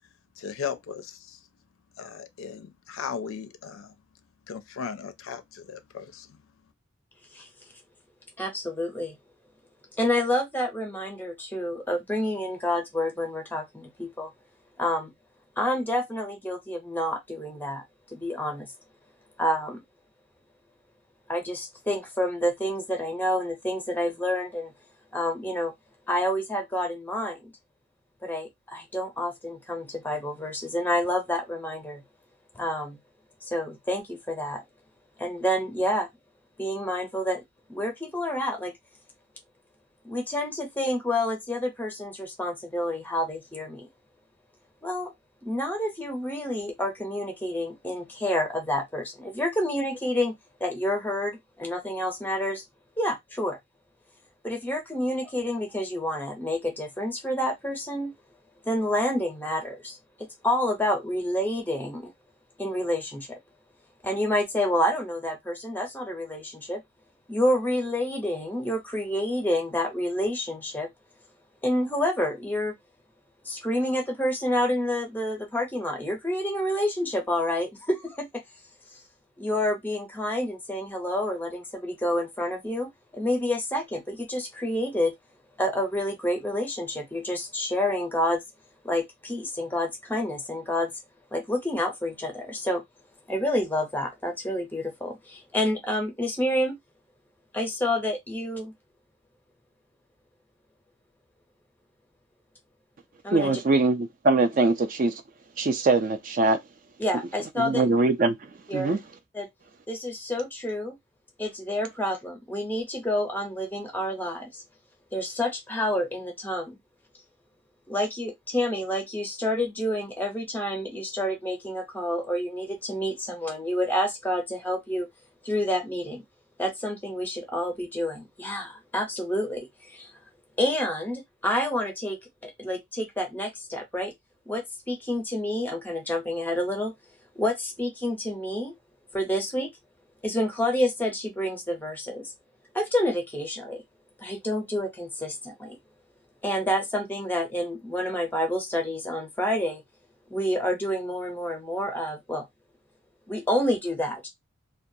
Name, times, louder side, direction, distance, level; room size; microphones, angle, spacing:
voice 1, 0.4-1.4 2.0-3.9 4.5-6.4, left 7 dB, 80° left, 0.4 m, -36 dB
voice 2, 8.4-9.2 10.0-14.3 14.8-15.1 15.6-17.8 18.1-18.7 19.4-19.8 21.3-24.7 25.1-25.7 26.1-27.5 28.2-32.0 32.5-33.0 33.4-34.6 35.2-36.1 36.6-37.4 37.7-38.7 40.0-43.9 44.8-45.1 45.4-50.3 50.6-52.6 53.0-53.6 54.4-58.1 58.6-62.1 62.6-63.4 64.0-66.8 67.3-70.9 71.6-72.7 73.4-78.3 79.4-85.1 85.6-88.4 88.8-90.9 91.3-92.8 93.3-96.8 97.5-98.7 103.2-103.5 107.0-107.9 108.7-109.0 109.3-109.5 109.9-111.0 111.4-114.6 115.1-116.8 117.9-125.1 125.4-126.2 126.6-130.1 130.6-134.1 134.5-136.9 137.4-138.7 139.1-139.7 140.2-142.3 142.7-143.8 144.2-145.8 146.4-149.8 150.3-152.4 153.3-154.3, left 1 dB, 10° left, 0.6 m, -28 dB
voice 3, 103.3-105.2 105.6-106.6 107.6-108.3 108.7-109.0, right 3 dB, 40° right, 0.4 m, -22 dB
2.3 x 2.2 x 2.6 m
head